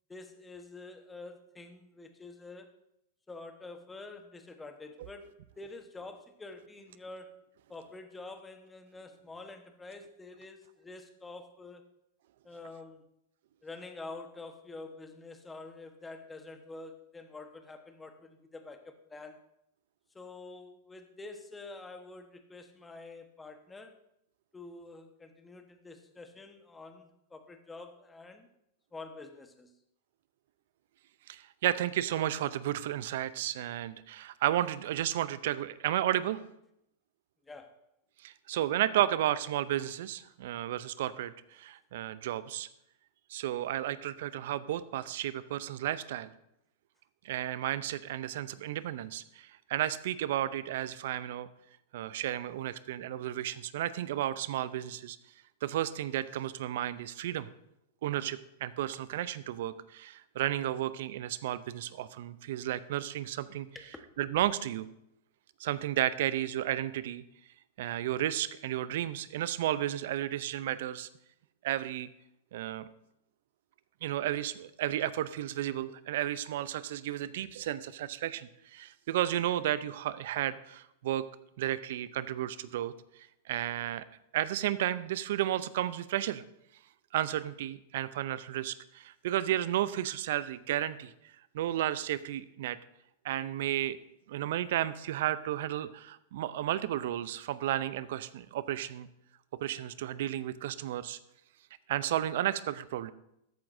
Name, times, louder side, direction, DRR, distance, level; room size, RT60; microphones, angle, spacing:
voice 1, 0.1-2.7 3.3-7.3 7.7-11.8 12.4-13.0 13.6-19.4 20.1-24.0 24.5-28.5 28.9-29.7 37.4-37.8 63.7-64.0, left 3 dB, 10° left, 6 dB, 1.2 m, -47 dB
voice 2, 31.3-36.4 38.2-42.7 43.3-46.3 47.2-51.5 51.9-55.2 55.6-57.5 58.0-63.7 64.2-64.9 65.6-67.2 67.8-71.1 71.6-72.1 72.5-72.9 74.0-81.2 81.6-84.0 84.3-86.4 87.1-91.1 91.5-92.8 93.2-94.0 94.3-99.1 99.6-101.2 101.9-103.1, right 12 dB, 65° right, 16 dB, 0.5 m, -33 dB
13.5 x 8.8 x 2.7 m, 0.81 s
hypercardioid pair, 105°, 0 cm